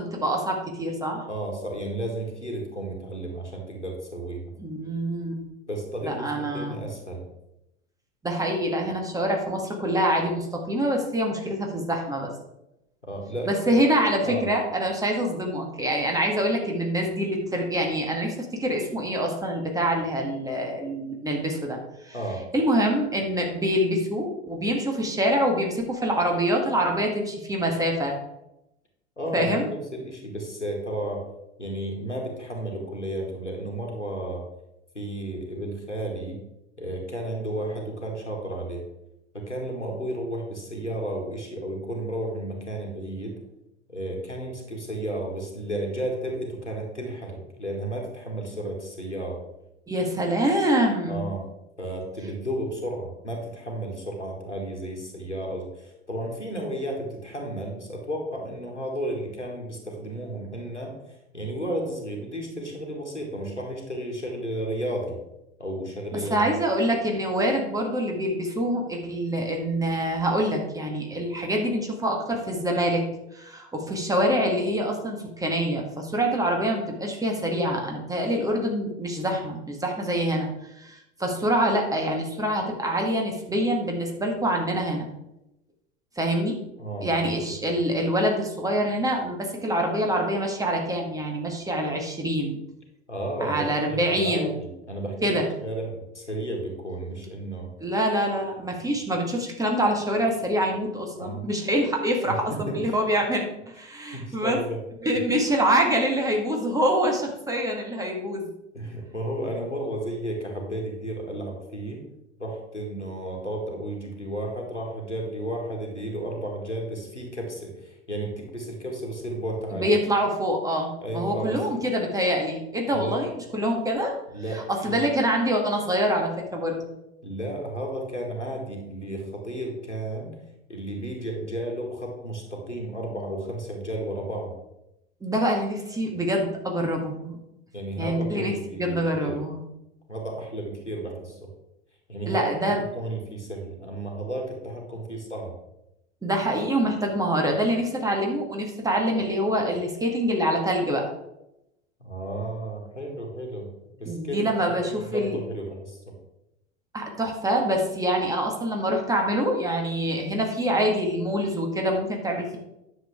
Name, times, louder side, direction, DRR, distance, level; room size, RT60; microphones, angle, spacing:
voice 1, 0.0-1.3 4.6-5.4 6.0-6.8 8.2-12.3 13.5-18.3 18.6-21.8 22.0-22.1 22.5-28.1 29.3-29.7 49.9-51.2 66.1-73.0 73.3-80.5 80.8-85.1 86.2-86.6 87.0-92.6 93.4-94.5 95.2-95.5 97.8-104.6 105.0-108.5 119.7-124.1 124.5-126.8 135.2-137.4 138.0-139.6 142.3-142.8 146.2-151.0 154.0-155.4 156.9-162.6, equal, 10° right, 1 dB, 1.7 m, -25 dB
voice 2, 1.3-4.5 5.7-7.2 13.0-13.8 14.2-14.5 22.1-22.4 29.2-31.2 31.6-34.4 34.9-36.4 36.8-38.8 39.3-43.4 43.9-49.4 51.1-51.5 51.8-61.0 61.3-65.2 65.6-66.5 86.8-87.6 93.1-97.7 101.2-101.5 102.2-103.1 104.1-104.8 108.7-112.0 112.4-120.0 121.0-121.8 122.9-123.3 124.3-125.0 127.2-130.4 130.7-134.5 137.7-139.4 140.1-141.5 142.1-142.5 142.9-145.5 152.0-153.7 154.0-156.1, right 1 dB, 90° left, 1 dB, 1.9 m, -33 dB
10.0 x 7.2 x 3.7 m, 0.86 s
figure-of-eight pair, 85°, 34 cm